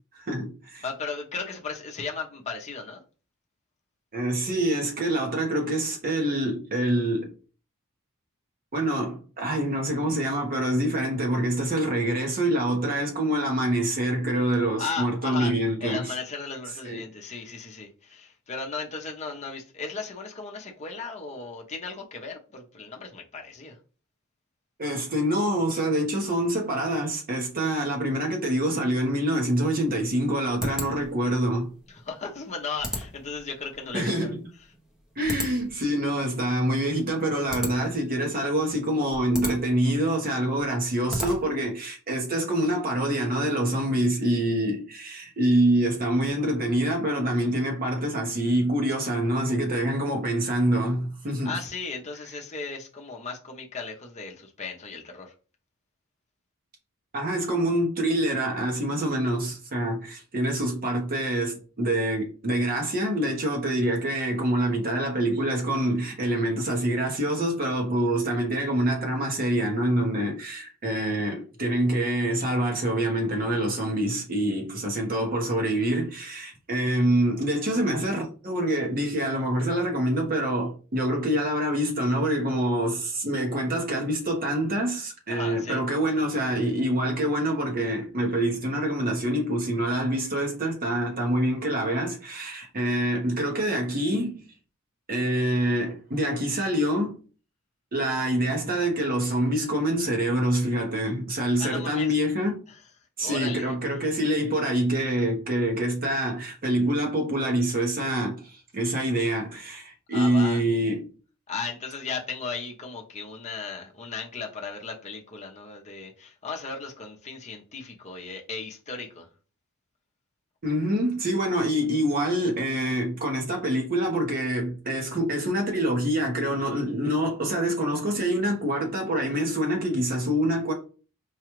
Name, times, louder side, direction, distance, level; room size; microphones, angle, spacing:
voice 1, 0.1-0.8 4.1-7.3 8.7-16.0 16.8-17.0 24.8-31.7 33.9-34.4 35.2-51.6 57.1-94.4 95.1-97.2 97.9-102.6 103.2-111.1 120.6-130.7, right 1 dB, 40° right, 1.0 m, -26 dB
voice 2, 0.8-3.0 14.8-15.5 15.8-23.8 31.9-34.3 51.4-55.3 85.3-85.8 101.6-102.2 103.2-103.8 110.1-110.6 111.5-119.3, left 4 dB, 30° left, 0.7 m, -36 dB
sound 1, 29.5-41.7, equal, 5° right, 0.7 m, -38 dB
4.8 x 2.3 x 3.0 m
head